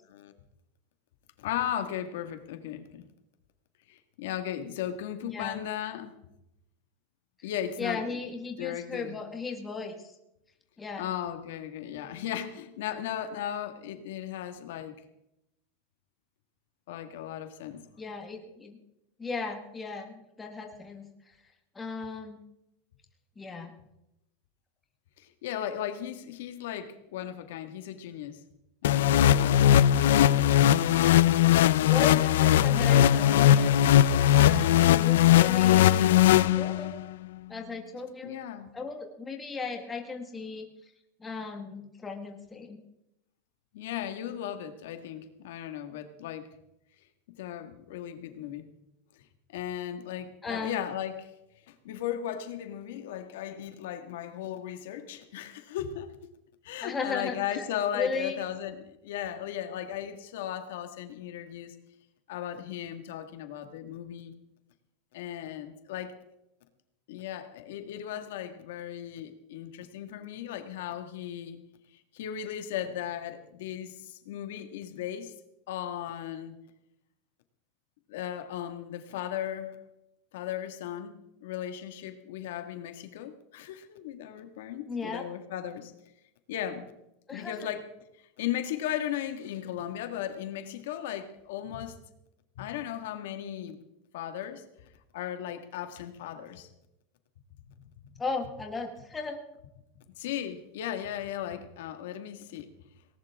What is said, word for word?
Ah, okay, perfect. Okay, okay. Yeah, okay. So Kung Fu Yeah. Panda. Yeah, it's not Yeah, he he used her vo- directed. his voice. Yeah. Oh, okay, okay. Yeah, yeah. Now, now, now it, it has like like a lot of sense. Yeah, it, it yeah, yeah, that has sense. Um yeah. Yeah, like like he's he's like one of a kind. He's a genius. What is the first time that I saw him? And it was pretty good. As I told you, Yeah. I will maybe I I can see um Frankenstein. Yeah, you would love it, I think. I don't know, but like it's a really good movie. And like uh, Uh yeah, like before watching the movie, like I did like my whole research. And like I saw like a really? thousand, yeah, yeah, like I saw a thousand interviews about him talking about the movie. And like yeah, it, it was like very interesting for me, like how he he really said that this movie is based on uh, on the father father son relationship we have in Mexico with our parents, with Yeah. our fathers. Yeah, because like in Mexico, I don't know in, in Colombia, but in Mexico, like almost I don't know how many fathers are like absent fathers. Oh, a lot. See, yeah, yeah, yeah. Like, uh, let me see.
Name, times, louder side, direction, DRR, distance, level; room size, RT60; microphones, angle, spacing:
voice 1, 1.4-3.0 3.9-6.1 7.4-8.2 8.6-9.2 11.0-14.9 16.9-17.9 25.2-28.4 28.8-30.5 38.2-38.7 43.7-46.5 47.4-48.7 49.1-49.2 49.5-51.3 51.7-56.3 56.6-61.8 62.3-64.3 65.1-66.2 67.1-71.6 71.9-75.3 75.7-76.6 78.1-79.8 80.3-85.9 86.5-86.9 87.3-87.8 88.4-92.0 92.6-93.8 94.1-96.7 98.0-98.1 100.2-102.7, left 10 dB, 70° left, 8 dB, 1.8 m, -36 dB
voice 2, 5.2-5.6 7.8-10.1 10.8-11.1 18.0-18.8 19.2-21.1 21.7-22.4 23.3-23.7 31.9-33.7 34.3-36.1 36.6-36.9 37.5-38.4 38.7-40.7 41.2-42.8 50.4-50.8 56.8-57.7 57.9-58.4 84.9-85.3 87.3-87.7 98.2-99.4, left 4 dB, 10° left, 3 dB, 1.6 m, -36 dB
sound 1, 28.8-37.0, left 11 dB, 90° left, 0.6 m, -20 dB
18.5 x 18.5 x 3.7 m, 0.85 s
supercardioid pair, 175°, 0 cm